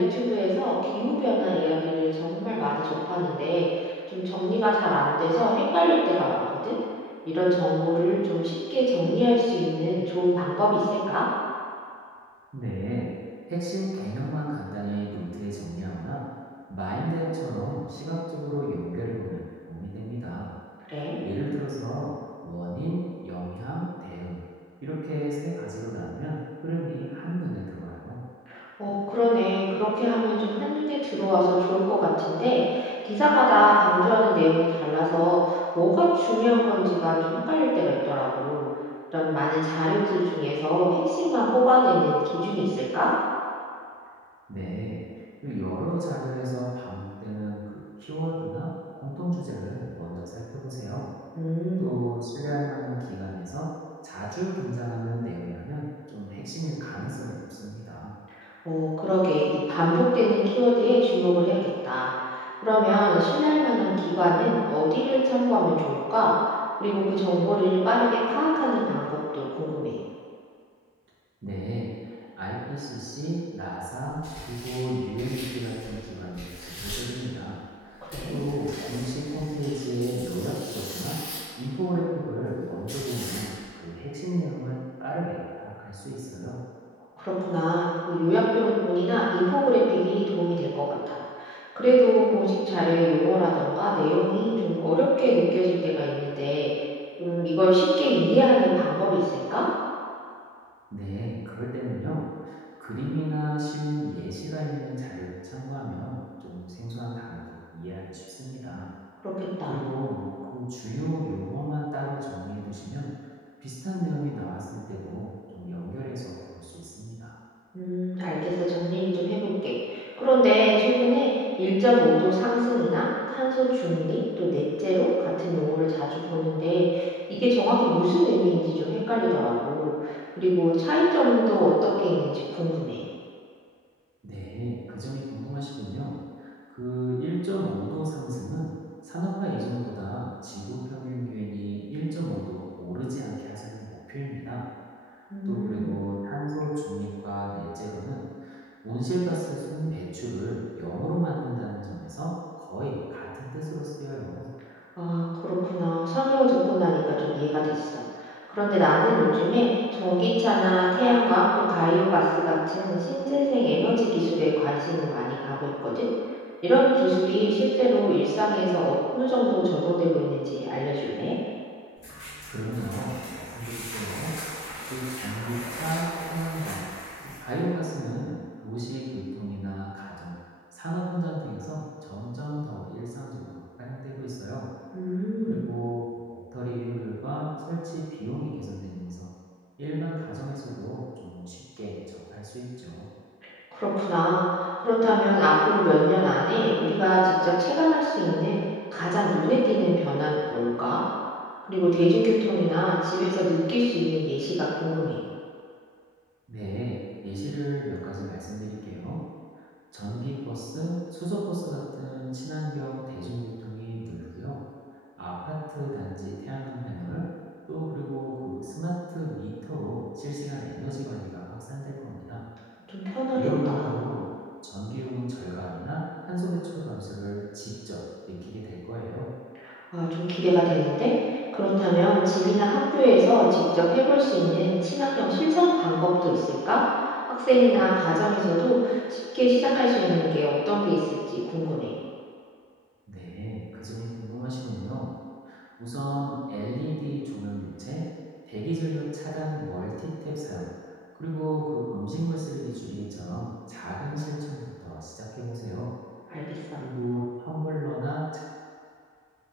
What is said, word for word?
유튜브에서 기후변화 이야기를 정말 많이 접하는데 좀 정리가 잘 안 돼서 헷갈릴 때가 많거든? 이런 정보를 좀 쉽게 정리할 수 있는 좋은 방법이 있을까? 네, 핵심 개념만 간단히 노트에 정리하거나 마인드앱처럼 시각적으로 연결해 보면 도움이 됩니다. 그래? 예를 들어서 원인, 영향, 대응 이렇게 세 가지로 나누면 흐름이 한눈에 들어와요. 어, 그러네. 그렇게 하면 좀 한눈에 들어와서 좋을 것 같은데, 기사마다 강조하는 내용이 달라서 뭐가 중요한 건지가 좀 헷갈릴 때가 있더라고. 이런 많은 자료들 중에서 핵심만 뽑아내는 기준이 있을까? 네, 그 여러 자료에서 반복되는 그 키워드나 공통 주제를 먼저 살펴보세요. 음. 또 신뢰할 만한 기관에서 자주 등장하는 내용이라면 좀 핵심일 가능성이 높습니다. 어, 그러게. 이 반복되는 키워드에 주목을 해야겠다. 그러면 신뢰할 만한 기관은 어디를 참고하면 좋을까? 그리고 그 정보를 빠르게 파악하는 방법도 궁금해. 네, 아이피씨씨, 나사, 그리고 유엔이피 같은 기관이 대표적입니다. 그래? 또 공식 홈페이지의 요약서나 인포그래픽을 먼저 보면 그 핵심 내용을 빠르게 파악할 수 있어요. 그렇구나. 그 요약본이나 인포그래픽이 도움이 될 것 같아. 그래도 공식 자료의 용어라던가 내용이 좀 어렵게 느껴질 때가 있는데, 음, 이걸 쉽게 이해하는 방법이 있을까? 네, 그럴 때는요, 그림이나 쉬운 예시가 있는 자료를 참고하면 좀 생소한 단어도 이해하기 쉽습니다. 그렇겠다. 그리고 그 주요 용어만 따로 정리해 두시면 비슷한 내용이 나왔을 때도 좀 연결해서 볼 수 있습니다. 음, 알겠어. 정리를 좀 해볼게. 그런데 최근에 일 점 오 도 상승이나 탄소 중립, 또 넷제로 같은 용어를 자주 보는데 이게 정확히 무슨 의미인지 좀 헷갈리더라고. 그리고 차이점도 어떻게 있는지 궁금해. 네, 그 점이 궁금하시군요. 그 일 점 오 도 상승은 산업화 이전보다 지구 평균 기온이 일 점 오 도 오르지 않게 하자는 목표입니다. 또 음. 그리고 탄소 중립과 넷제로는 온실가스 순 배출을 영으로 만든다는 점에서 거의 같은 뜻으로 쓰여요. 아, 그렇구나. 설명을 듣고 나니까 좀 이해가 됐어. 그런데 나는 요즘에 전기차나 태양광 또 바이오가스 같은 신재생 에너지 기술에 관심을 많이 가고 있거든. 이런 기술이 실제로 일상에서 어느 정도 적용되고 있는지 알려줄래? 그럼요. 말씀드릴게요. 그 전기차, 태양광, 바이오가스는 도시 교통이나 가정, 산업훈장 등에서 점점 더 일상적으로 활용되고 있어요. 음. 그리고 배터리 효율과 설치 비용이 개선되면서 일반 가정에서도 좀 쉽게 접할 수 있죠. 그렇구나. 그렇다면 앞으로 몇 년 안에 우리가 직접 체감할 수 있는 가장 눈에 띄는 변화는 뭘까? 그리고 대중교통이나 집에서 느낄 수 있는 예시가 궁금해. 네, 예시를 몇 가지 말씀드릴게요. 전기버스, 수소버스 같은 친환경 대중교통이 늘고요. 아파트 단지 태양광 패널, 또 그리고 그 스마트 미터로 실시간 에너지 관리가 확산될 겁니다. 좀 이런 편하겠다. 변화로 전기요금 절감이나 탄소 배출 감소를 직접 느끼게 될 거예요. 아, 좀 기대가 되는데? 그렇다면 집이나 학교에서 직접 해볼 수 있는 친환경 실천 방법도 있을까? 학생이나 가정에서도 쉽게 시작할 수 있는 게 어떤 게 있을지 궁금해. 네, 그 점이 궁금하시군요. 우선 엘이디 조명 교체, 대기 전력 차단 멀티탭 사용, 그리고 그 음식물 쓰레기 줄이기처럼 작은 실천부터 시작해 보세요. 알겠어. 그리고 텀블러나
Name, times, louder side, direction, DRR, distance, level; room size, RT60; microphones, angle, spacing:
voice 1, 0.0-3.8 4.1-6.8 7.2-11.2 20.9-21.2 28.5-38.7 39.1-43.1 51.4-51.9 58.4-70.0 78.1-78.3 87.2-96.8 97.2-99.7 109.2-109.7 117.7-127.1 127.4-133.0 145.3-146.0 155.0-157.8 158.1-166.1 166.6-171.3 184.9-185.6 193.4-198.6 198.9-201.0 201.7-205.2 222.9-223.4 223.7-223.9 229.7-241.9 256.3-256.4 256.7-256.8, equal, ahead, -11 dB, 0.7 m, -23 dB
voice 2, 12.5-13.2 13.5-16.3 16.7-20.5 20.9-22.2 22.4-24.4 24.8-28.2 44.5-51.1 51.8-53.7 54.0-58.1 71.4-78.0 78.3-81.2 81.6-86.6 100.9-108.9 109.6-113.1 113.6-117.4 134.2-138.8 139.0-144.6 145.0-154.5 172.5-174.3 174.6-176.9 177.4-180.4 180.7-184.7 185.1-189.3 189.8-193.1 206.5-209.2 209.6-209.7 209.9-214.6 215.2-217.3 217.7-222.4 223.3-224.2 224.7-229.3 243.1-245.1 245.5-248.1 248.5-250.7 251.1-255.9 256.3-256.5 256.8-258.4, right 1 dB, 60° right, -5 dB, 0.5 m, -33 dB
Tearing, 74.0-76.1 76.3-77.1 78.1-81.6 82.9-83.7, equal, 30° left, 1.1 m, -40 dB
sound 1, 172.0-177.6, equal, 65° left, 1.4 m, -38 dB
2.6 x 2.2 x 3.4 m, 2.2 s
head